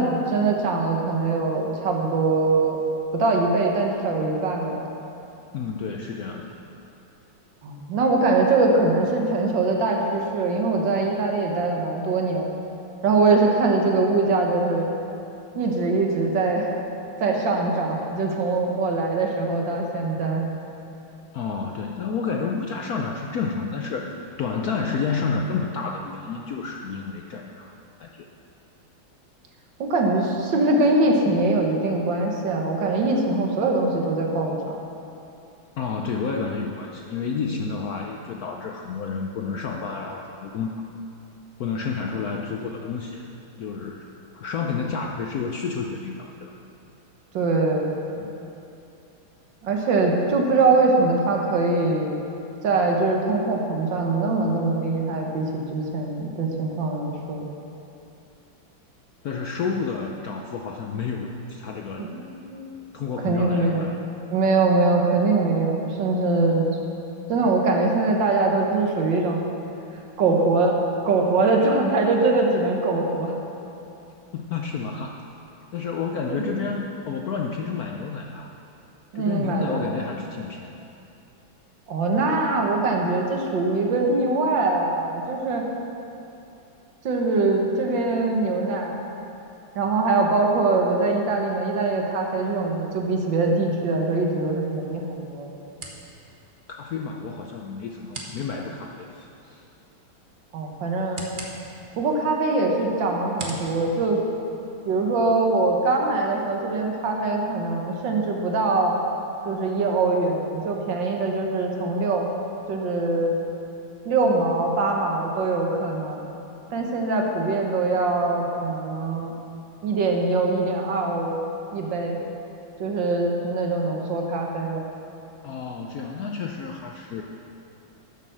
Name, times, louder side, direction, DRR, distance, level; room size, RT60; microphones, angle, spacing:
voice 1, 0.0-2.8 3.1-4.9 7.6-12.6 13.0-14.9 15.6-16.7 17.2-20.5 29.8-34.8 47.3-47.9 49.6-52.2 52.6-57.5 62.0-62.8 63.2-63.9 64.3-66.7 67.3-69.5 70.2-70.8 71.0-73.4 76.3-76.6 79.1-79.9 81.9-85.6 87.0-89.1 89.8-95.5 100.5-101.2 102.0-104.2 104.9-108.9 109.5-112.3 112.7-113.4 114.1-116.3 116.7-119.3 119.8-121.4 121.7-122.2 122.8-124.9, right 3 dB, 65° right, 1 dB, 1.9 m, -23 dB
voice 2, 5.5-6.6 21.3-24.1 24.4-27.7 28.0-28.1 35.8-40.7 41.6-43.3 43.6-46.5 48.2-48.3 59.2-62.1 62.9-63.9 74.3-75.1 75.7-78.5 79.1-80.7 82.2-82.4 96.7-99.6 125.4-127.2, left 5 dB, 70° left, 2 dB, 0.9 m, -30 dB
sound 1, 94.0-105.0, right 2 dB, 30° right, 1.0 m, -44 dB
11.0 x 7.3 x 6.6 m, 2.8 s
omnidirectional pair, 2.2 m